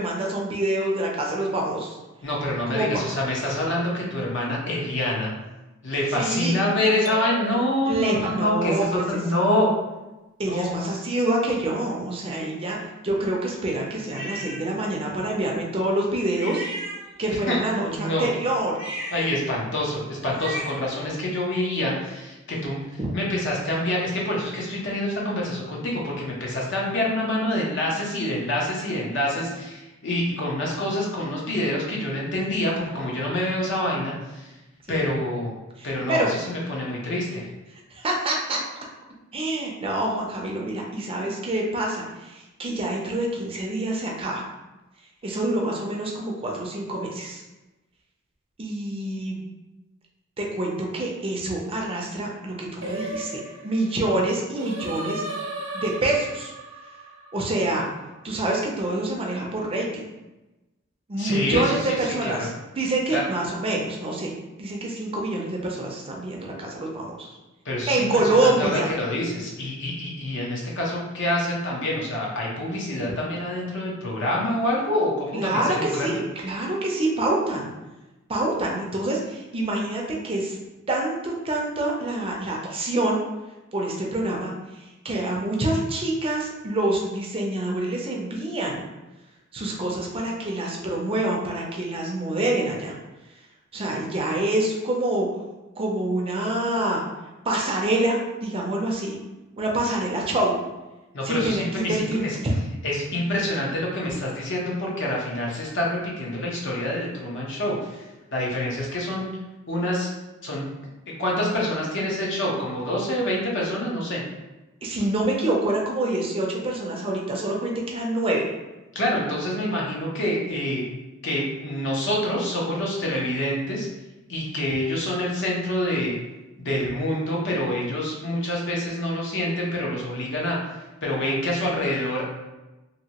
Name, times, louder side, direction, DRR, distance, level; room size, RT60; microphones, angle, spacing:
voice 1, 0.0-2.0 2.7-3.0 6.1-6.6 7.8-9.2 10.4-16.6 17.2-18.8 23.0-23.1 34.9-35.0 35.8-36.3 37.9-38.6 39.3-44.4 45.2-47.4 48.6-49.4 50.4-55.2 55.7-56.5 57.3-57.9 58.2-60.1 61.1-62.5 62.8-64.3 64.6-67.3 67.9-68.9 75.3-77.7 78.3-80.6 80.9-83.2 83.7-84.5 85.0-88.8 89.5-92.9 93.7-95.3 95.8-97.0 97.5-99.2 99.6-100.5 101.2-102.6 114.8-118.4, right 1 dB, 25° right, -1 dB, 0.5 m, -26 dB
voice 2, 2.2-5.3 5.8-9.7 10.4-10.7 17.5-17.6 17.9-18.3 19.1-34.5 34.9-35.5 35.8-37.5 61.2-62.0 62.2-62.5 63.1-63.2 67.6-76.1 101.1-102.4 102.8-108.0 108.3-109.3 109.7-110.1 110.4-110.6 111.2-114.2 118.9-120.8 121.2-123.9 124.3-126.1 126.6-130.6 131.0-132.2, left 1 dB, 60° left, -3 dB, 0.8 m, -26 dB
sound 1, 7.1-9.0, right 2 dB, 80° left, 0.3 m, -36 dB
Angry cat, 14.1-14.6 16.4-17.4 18.7-20.9, right 1 dB, 25° left, 0.7 m, -35 dB
Singing, 52.8-58.1, right 1 dB, 75° right, 0.6 m, -35 dB
2.8 x 2.7 x 2.9 m, 1.0 s
head